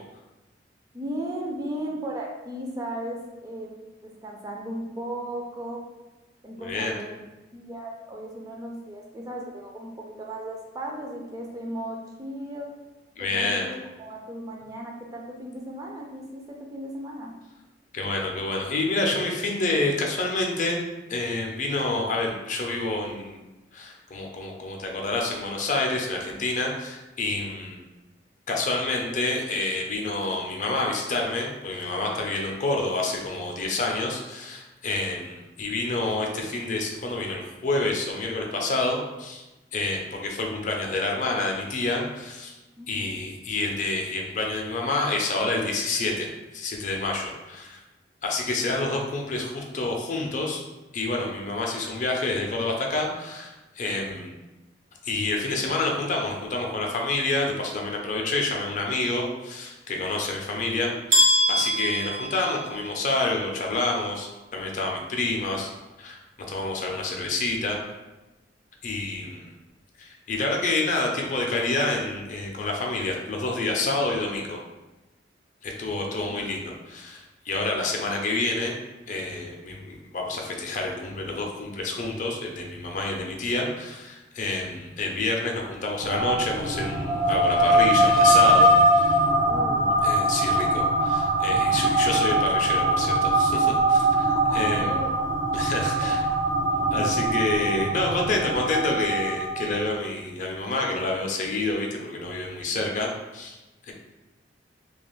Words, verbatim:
Bien, bien, por aquí, ¿sabes? Eh, descansando un poco, Muy empezando bien. el día. Hoy es uno de los días que, ¿sabes? Que tengo como un poquito más de espacio, así que estoy en modo chill. ¿Qué tal tú? Bien. ¿Cómo va tu mañana? ¿Qué tal tu fin de semana? ¿Qué hiciste tu fin de semana? Qué bueno, qué bueno. Y mira, yo mi fin de casualmente eh, vino, a ver, yo vivo en, como, como, como te acordarás, en Buenos Aires, en Argentina, y mm, casualmente eh, vino mi mamá a visitarme, porque mi mamá está viviendo en Córdoba hace como diez años, eh, y vino este fin de, ¿cuándo vino? El jueves o miércoles pasado, eh, porque fue el cumpleaños de la hermana de mi tía. Y, y el de y el cumpleaños de mi mamá es ahora el diecisiete diecisiete de mayo. Así que se dan los dos cumples justo juntos. Y bueno, mi mamá se hizo un viaje desde Córdoba hasta acá. eh, y el fin de semana nos juntamos, nos juntamos con la familia. De paso también aproveché, llamé a un amigo que conoce a mi familia. Así que nos juntamos, comimos algo, charlamos. También estaban mis primas, nos tomamos alguna cervecita. Y, y la verdad que nada, tiempo de calidad en- eh, con la familia, los dos días, sábado y domingo. Estuvo, estuvo muy lindo. Y ahora la semana que viene eh, mi- vamos a festejar el cumple, los dos cumples juntos, el de mi mamá y el de mi tía. Eh, el viernes nos juntamos a la noche, vamos a hacer un- algo a la parrilla, un asado. Eh, sí, rico. Eh, y yo, y yo soy el parrillero, por cierto. Eh, Así que, no, contento, contento que, que la veo a mi, a mi mamá, que no la veo seguido, ¿viste? Porque no vive muy cerca.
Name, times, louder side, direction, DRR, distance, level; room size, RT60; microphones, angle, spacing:
voice 1, 0.9-3.7 4.0-5.8 6.4-7.2 7.5-9.9 10.2-12.7 13.2-17.3 42.8-43.2 76.0-76.4 89.4-90.0 94.3-95.1 96.0-96.2 96.8-97.1, right 1 dB, 20° right, -1 dB, 0.3 m, -36 dB
voice 2, 6.6-6.9 13.2-13.7 17.9-20.8 21.1-23.4 23.7-27.8 28.5-39.4 39.7-42.5 42.9-46.3 46.5-47.8 48.2-50.6 50.9-54.3 55.1-65.7 66.0-66.2 66.5-67.8 68.8-69.4 70.0-74.6 75.6-78.7 79.1-89.2 90.0-95.0 95.5-96.2 96.9-103.6 103.9-104.0, left 2 dB, 45° left, 0 dB, 0.4 m, -28 dB
sound 1, 61.1-63.1, equal, 90° right, 0.6 m, -23 dB
Shadow Maker-Entrance Hall, 86.0-100.0, right 1 dB, 55° right, 0.7 m, -22 dB
2.4 x 2.3 x 3.0 m, 1.1 s
head